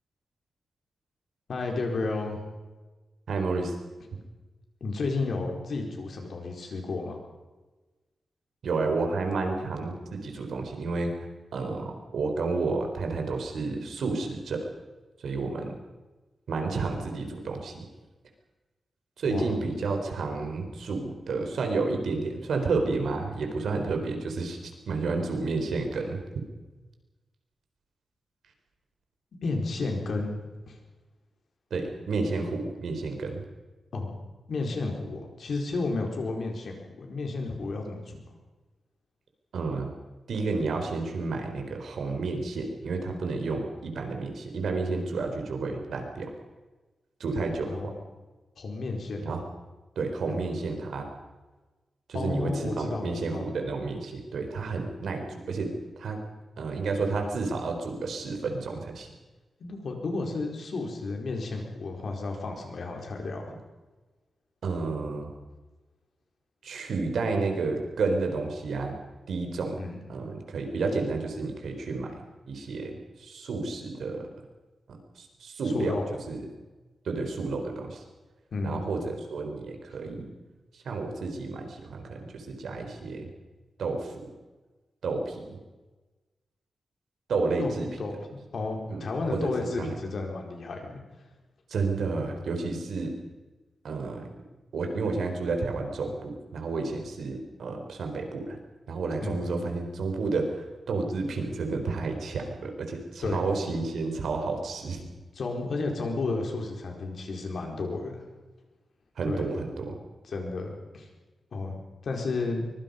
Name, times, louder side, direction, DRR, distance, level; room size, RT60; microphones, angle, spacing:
voice 1, 1.5-2.4 4.8-7.2 19.2-19.5 29.4-30.4 30.7-30.8 33.9-34.1 34.5-38.2 47.6-48.0 48.6-49.3 50.3-50.4 52.1-53.4 59.6-63.5 69.8-70.0 75.6-76.0 78.5-78.8 87.6-87.7 88.0-88.1 88.5-91.0 99.2-99.5 103.2-103.4 105.3-108.2 109.3-109.5 110.2-111.1 111.5-112.6, left 3 dB, 60° left, 2 dB, 4.5 m, -32 dB
voice 2, 3.3-3.7 8.6-11.1 11.5-14.6 15.2-15.8 16.5-17.8 19.2-26.2 31.7-33.4 39.5-39.9 40.3-46.3 47.2-47.9 49.2-49.4 50.0-51.1 52.1-55.7 56.0-56.2 56.6-59.1 64.6-65.3 66.6-69.0 69.3-69.8 70.1-72.2 72.5-74.3 75.2-76.0 76.3-76.4 77.0-78.0 78.6-80.3 80.7-83.3 83.8-84.3 85.0-85.6 87.3-87.9 88.9-89.5 89.8-89.9 91.7-93.1 93.8-94.3 94.7-98.6 98.9-105.1 109.2-110.0, right 3 dB, 80° right, 4 dB, 4.0 m, -31 dB
24.0 x 22.0 x 5.4 m, 1.2 s
wide cardioid pair, 145°, 0 cm